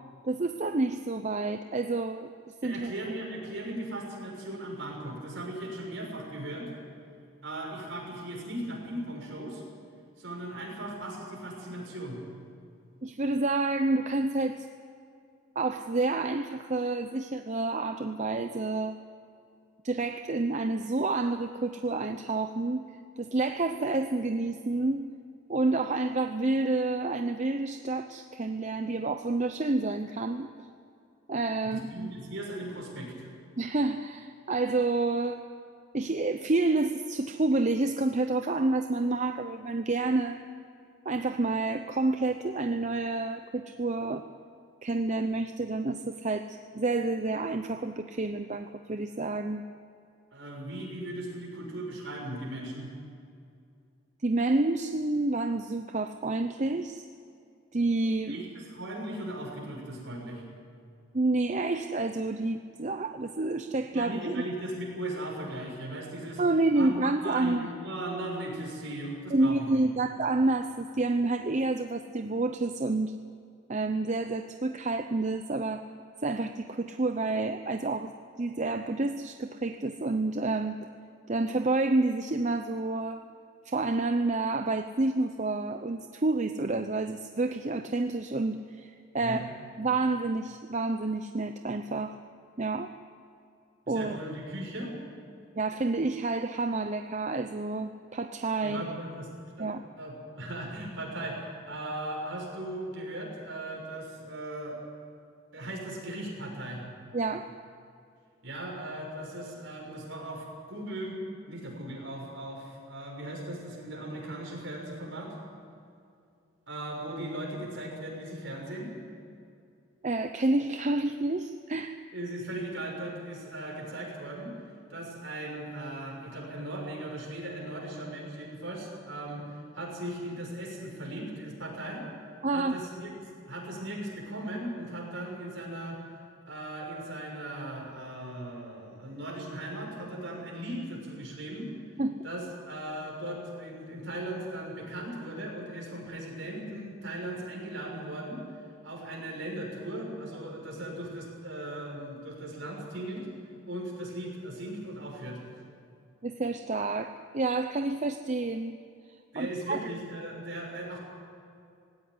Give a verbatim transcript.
Das ist dann nicht so weit. Also, das sind ja Erklär mir, erklär mir die Faszination am Ballrock. Das habe ich jetzt schon mehrfach gehört. Äh, ich frage dich jetzt nicht nach Ping-Pong-Shows, sondern einfach, was ist die Faszination? ich würde sagen, du kannst halt auf sehr einfache, sichere Art und Weise direkt in eine so andere Kultur eintauchen, das leckerste Essen genießen und auch einfach wilde, eine wilde Stadt kennenlernen, die aber auch wunderschön sein kann. Das Ähm, klingt jetzt wie aus einem Prospekt. also, ich, vielen ist es zu trubelig. Es kommt halt darauf an, was man mag, aber wenn man gerne einfach mal komplett eine neue Kultur kennenlernen möchte, dann ist es halt sehr, sehr, sehr einfach und bequem in Bangkok, würde ich sagen. Äh, wie, wie würdest du die Kultur beschreiben, die Menschen? Die Menschen waren super freundlich. Die, Echtes freundlich oder aufgedrücktes freundlich? nee, echt, also die, ja, das steckt, Ja, glaube ich, nee, weil ich das mit U S A vergleiche. Weißt du, dieses oh nee, nee, How ganz are you? an, Oh, lovely to see you. Das nee, brauchen wir nee, nicht. ganz anders. Das- Die haben halt eher so was Devotes und ähm, sehr, sehr Zurückhaltendes, aber es ist einfach die Kultur, weil, also auch die sehr buddhistisch geprägt ist und ähm, dann verbeugen die sich immer so voreinander, aber jetzt nicht nur vor uns Touris oder so, also es ist wirklich authentisch und äh, Mhm. wahnsinnig, wahnsinnig nett einfach. Ja. Sehr Und cool. Die Küche? ja, finde ich halt hammerlecker. Also Partei. Ja, das, Ja. äh, Partei. Äh, hast du gehört, äh, dass äh, heißt das Gericht Partei? Ja. Ja, äh, das ist, ähm, das war auf Google, nicht auf Google, auf, auf äh, wie heißt das, das ist der amerikanische Fernsehformat, äh, wo die Leute gezeigt werden, wie sie fernsehen. Äh, kenne ich, glaube ich, nicht. Es ist völlig egal, dort ist äh, gezeigt worden, dass ein, äh, ich glaube, ein Norweger oder Schwede, ein nordischer Mensch jedenfalls, ähm, hat sich in das Essen verliebt, in das Partei, hat es Ah, nirgends, hat es nirgends bekommen und hat dann in seiner, äh, in seiner äh, nordischen Heimat, hat er dann ein Lied dazu geschrieben, das äh, dort in, in Thailand dann bekannt wurde und er ist vom Präsidenten Thailands eingeladen worden auf eine Ländertour, also dass er durch das, ähm, durch das Land tingelt und das Lied singt und aufführt. ist ja stark. Ja, das kann ich verstehen. Der Und ist wirklich, äh, der, der auch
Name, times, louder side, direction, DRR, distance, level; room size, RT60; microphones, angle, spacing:
voice 1, 0.2-2.3 2.6-2.9 13.0-14.7 15.6-19.0 19.8-22.8 23.2-25.1 25.5-30.5 31.3-32.1 33.6-35.4 35.9-40.4 41.0-44.2 44.8-49.6 54.2-57.0 57.7-58.4 61.1-64.4 66.4-67.7 69.3-73.2 73.7-75.8 76.2-78.1 78.4-80.8 81.3-83.2 83.7-89.5 89.8-92.2 92.6-92.9 93.9-94.2 95.6-98.9 99.6-99.8 107.1-107.5 120.0-122.0 132.4-132.8 142.0-142.2 156.2-158.8 159.4-159.8, right 2 dB, 35° right, 7 dB, 0.7 m, -29 dB
voice 2, 2.6-6.7 7.4-9.6 10.2-12.2 31.7-33.3 50.3-52.9 58.3-60.4 63.9-66.4 66.7-69.8 89.2-89.4 93.9-94.9 98.6-99.3 99.6-99.7 100.0-104.8 105.5-106.8 108.4-111.2 111.5-115.4 116.7-118.9 122.1-124.5 124.9-132.0 132.5-133.1 133.5-136.0 136.5-141.7 142.2-148.4 148.8-153.3 153.7-155.4 159.3-161.0, right 1 dB, 60° right, -1 dB, 6.4 m, -38 dB
18.5 x 17.0 x 9.6 m, 2.4 s
head